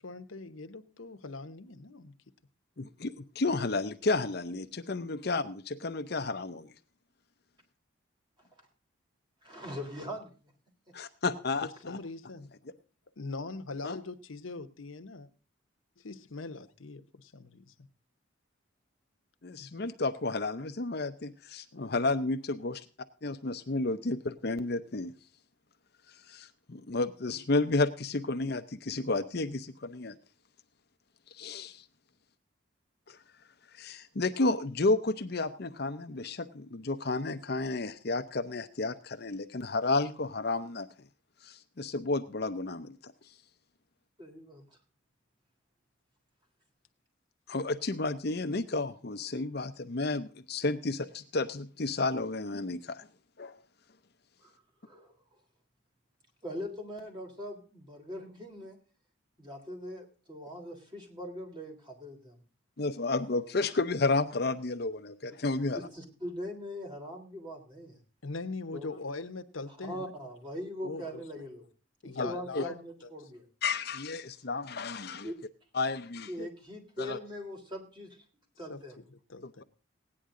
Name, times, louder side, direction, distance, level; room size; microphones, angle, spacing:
voice 1, 0.0-2.1 11.6-12.5 13.2-15.3 16.0-17.9 19.6-19.7 21.7-22.0 63.1-63.3 68.2-70.1 70.8-71.5 72.0-73.1 78.7-79.6, left 3 dB, 85° left, 1.0 m, -42 dB
voice 2, 2.8-6.7 10.9-12.0 13.8-14.0 19.4-22.9 23.2-25.1 26.3-30.1 31.3-31.8 33.1-33.2 33.7-40.9 41.4-43.1 47.5-53.1 53.4-53.6 62.8-65.8 72.2-72.3 72.5-72.6 73.6-75.3 75.7-76.5 77.0-77.2 79.4-79.6, left 3 dB, 50° left, 0.7 m, -32 dB
voice 3, 9.4-10.3 44.2-44.6 54.4-55.1 56.4-58.8 59.4-62.4 65.3-65.4 65.7-68.0 68.7-68.9 69.8-71.6 72.0-73.4 75.2-75.4 76.3-78.2 78.6-79.0, left 1 dB, 25° right, 3.5 m, -41 dB
17.0 x 9.9 x 3.8 m
head